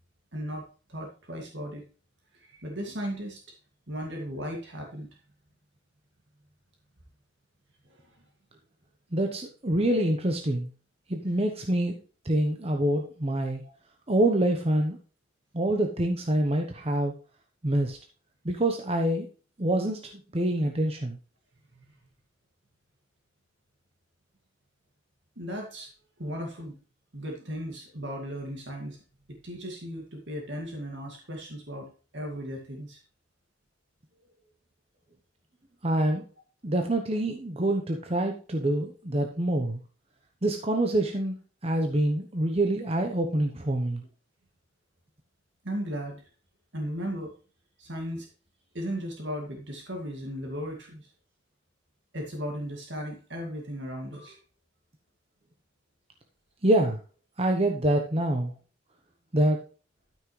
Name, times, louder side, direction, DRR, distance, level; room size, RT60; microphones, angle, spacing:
voice 1, 0.3-1.9 2.3-3.4 3.9-5.1 7.8-8.1 25.4-25.9 26.2-26.8 27.1-29.0 29.4-33.0 45.6-46.2 46.7-47.3 47.8-48.3 48.7-51.1 52.1-54.4, equal, 70° right, 0 dB, 2.3 m, -36 dB
voice 2, 9.1-10.7 11.1-12.0 12.2-13.6 14.1-15.0 15.5-17.1 17.6-18.0 18.4-19.3 19.6-20.0 20.3-21.2 35.8-36.2 36.6-39.8 40.4-41.3 41.6-44.0 56.6-57.0 57.4-58.5 59.3-59.6, right 1 dB, 30° right, 3 dB, 1.0 m, -26 dB
13.5 x 6.0 x 3.3 m, 0.37 s
head